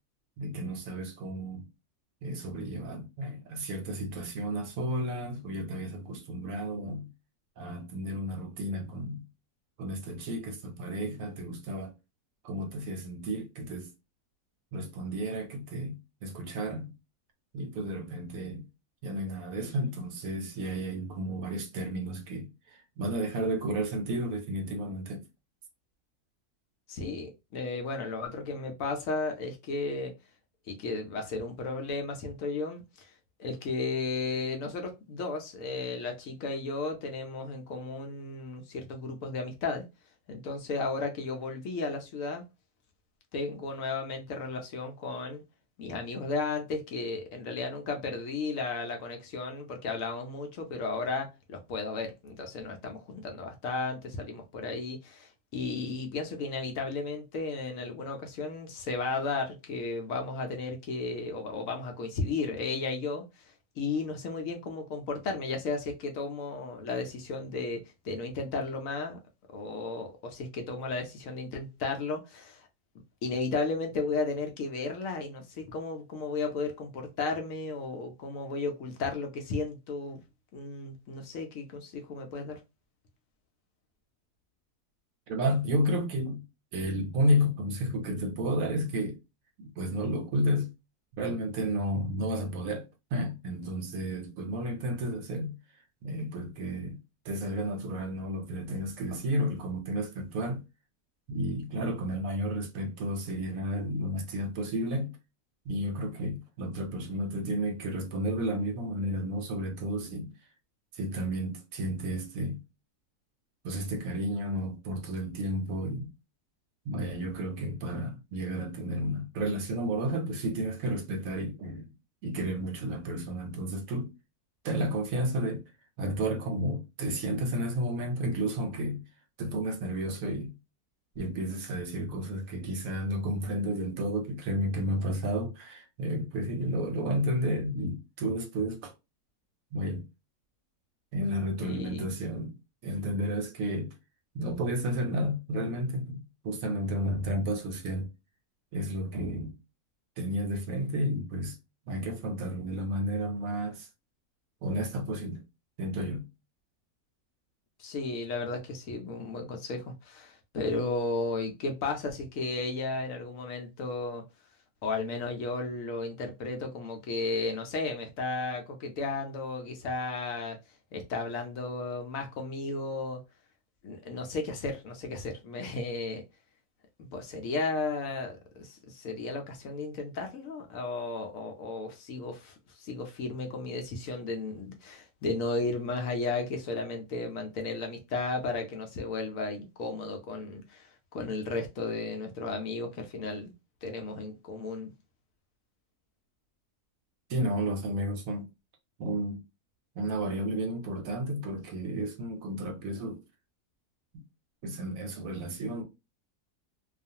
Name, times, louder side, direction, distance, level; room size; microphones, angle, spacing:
voice 1, 0.4-1.7 2.2-7.1 7.6-9.2 9.8-11.9 12.4-13.9 14.7-16.9 17.5-18.6 19.0-25.2 85.3-86.4 86.7-89.2 89.6-90.7 91.1-95.6 96.0-97.0 97.2-100.6 101.3-105.2 105.7-110.3 110.9-112.6 113.6-116.1 116.9-121.9 122.2-124.1 124.6-125.6 126.0-129.0 129.4-130.5 131.2-138.9 139.7-140.0 141.1-142.6 142.8-143.9 144.3-148.1 148.7-149.6 150.2-151.6 151.9-153.9 154.6-155.4 155.8-156.3 197.3-198.5 199.0-199.4 200.0-203.2 204.1-204.2 204.6-205.8, equal, 70° right, 1.0 m, -32 dB
voice 2, 26.9-30.1 30.7-33.1 33.4-39.8 40.3-42.4 43.3-45.4 45.8-67.8 68.0-69.2 69.5-72.7 73.2-80.2 80.5-82.5 141.6-142.1 157.8-164.2 164.8-170.6 170.9-173.2 173.8-176.2 177.0-193.5 193.8-194.9, left 3 dB, 70° left, 0.9 m, -34 dB
2.4 x 2.3 x 2.7 m
omnidirectional pair, 1.6 m